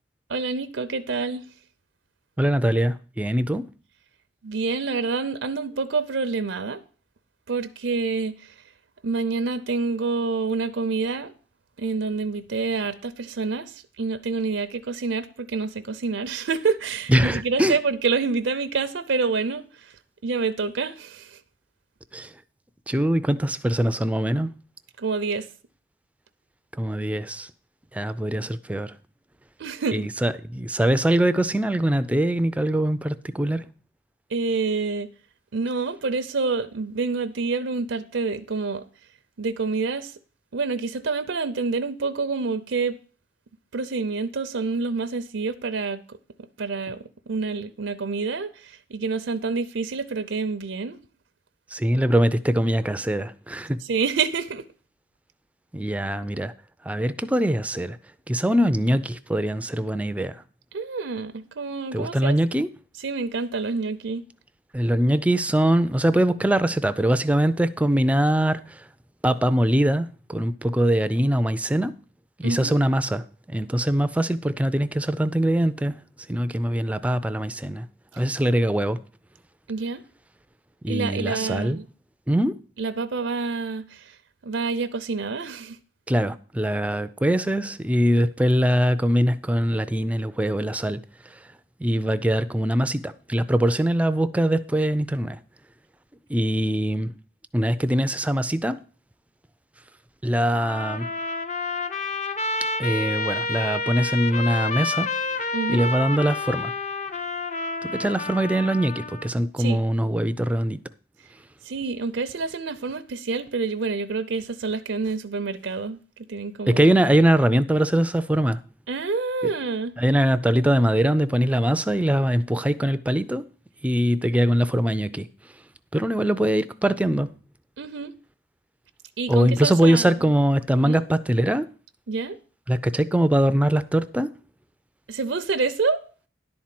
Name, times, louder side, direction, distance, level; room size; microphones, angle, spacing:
voice 1, 0.3-1.4 4.4-6.8 7.5-8.5 9.0-11.3 11.8-21.4 25.0-25.5 29.6-30.1 34.3-35.1 35.5-38.8 39.4-40.1 40.5-43.0 43.7-46.2 46.6-51.1 53.8-54.6 60.7-62.4 63.0-64.2 72.4-72.8 78.2-78.3 79.7-80.0 80.9-81.8 82.8-84.2 84.4-85.8 105.5-105.9 109.6-109.8 111.6-116.8 118.9-119.9 127.8-128.1 129.2-130.1 130.8-131.0 132.1-132.4 135.1-136.0, right 4 dB, 85° right, 0.6 m, -27 dB
voice 2, 2.4-3.7 17.1-17.8 22.1-22.3 22.9-24.5 26.7-27.5 27.9-29.0 29.9-33.6 51.7-53.8 55.7-56.5 56.8-58.0 58.3-60.4 61.9-62.7 64.7-68.9 69.2-71.9 72.4-76.0 76.3-77.9 78.1-79.0 80.8-81.8 82.3-82.6 86.1-91.0 91.3-91.4 91.8-95.4 96.3-97.2 97.5-98.8 100.2-101.1 102.8-105.1 105.7-106.7 107.8-110.8 116.7-118.6 119.4-119.5 120.0-123.4 123.8-125.3 125.9-127.3 129.3-131.7 132.7-134.3, right 1 dB, 5° right, 0.4 m, -22 dB
Trumpet, 100.5-109.3, left 3 dB, 40° left, 0.6 m, -29 dB
11.0 x 4.3 x 7.5 m
head